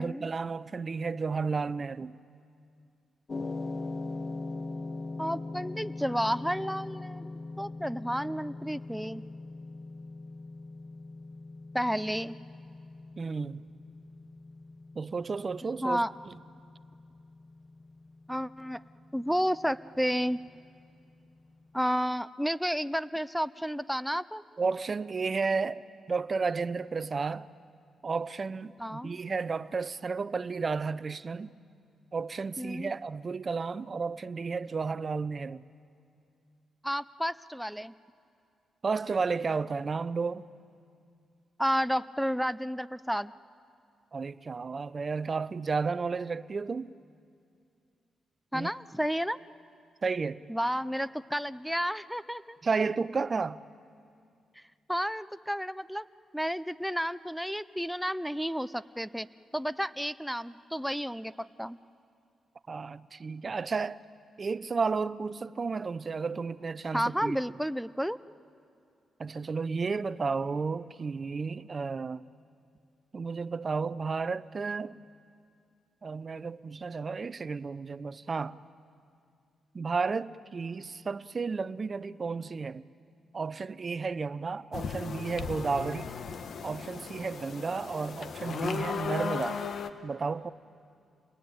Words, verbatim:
Abdul Kalam option D है जवाहरलाल नेहरू। और पंडित जवाहरलाल नेहरू तो प्रधानमंत्री थे पहले। हम्म तो सोचो सोचो सोच। हाँ, अ, वो हो सकते। अ, मेरे को एक बार फिर से ऑप्शन बताना आप। ऑप्शन ए है doctor Rajendra Prasad, option B हाँ। है doctor Sarvepalli Radhakrishnan, option C है हम्म अब्दुल कलाम और ऑप्शन डी है जवाहरलाल नेहरू। आप फर्स्ट वाले। फर्स्ट वाले क्या होता है, नाम लो। डॉक्टर राजेंद्र प्रसाद। अरे क्या बात है यार, काफी ज्यादा नॉलेज रखती हो तुम। है हम्म, ना, सही है ना। सही है। वाह, मेरा तुक्का लग गया। अच्छा ये तुक्का था। हाँ, मेरा तुक्का, मेरा मतलब मैंने जितने नाम सुने ये तीनों नाम नहीं हो सकते थे, तो बचा एक नाम, तो वही होंगे पक्का। हाँ ठीक है। अच्छा एक सवाल और पूछ सकता हूँ मैं तुमसे, अगर तुम इतने अच्छे हाँ आंसर हाँ, दिए तो। बिल्कुल बिल्कुल। अच्छा चलो ये बताओ कि अ, तो मुझे बताओ भारत, अ, मैं अगर पूछना चाहता हूँ, एक सेकंड दो मुझे बस। हाँ, भारत की सबसे लंबी नदी कौन सी है। ऑप्शन ए है यमुना, ऑप्शन बी है गोदावरी, ऑप्शन सी है गंगा और ऑप्शन डी है नर्मदा। बताओ कौन।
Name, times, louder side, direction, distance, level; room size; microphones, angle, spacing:
voice 1, 0.0-2.1 13.2-13.7 14.9-16.3 24.6-27.5 28.0-31.5 32.1-35.6 38.8-40.4 44.1-46.9 48.5-48.7 50.0-50.4 52.6-53.6 62.7-64.0 64.4-67.4 69.2-72.2 73.1-75.0 76.0-78.6 79.7-82.8 83.3-86.1 86.6-89.6 90.0-90.5, right 4 dB, 45° right, 0.7 m, -32 dB
sound 1, 3.3-21.5, left 3 dB, 45° left, 0.9 m, -42 dB
voice 2, 5.2-9.2 11.7-12.4 15.8-16.1 18.3-18.8 19.1-20.4 21.7-24.4 28.8-29.2 32.6-32.9 36.8-37.9 41.6-43.3 48.5-49.4 50.5-52.6 54.9-56.1 56.3-59.3 59.5-61.8 66.9-68.2, equal, ahead, 0.7 m, -31 dB
sound 2, 84.7-89.9, left 6 dB, 65° left, 1.3 m, -36 dB
28.5 x 21.5 x 8.9 m
supercardioid pair, 50°, 0 cm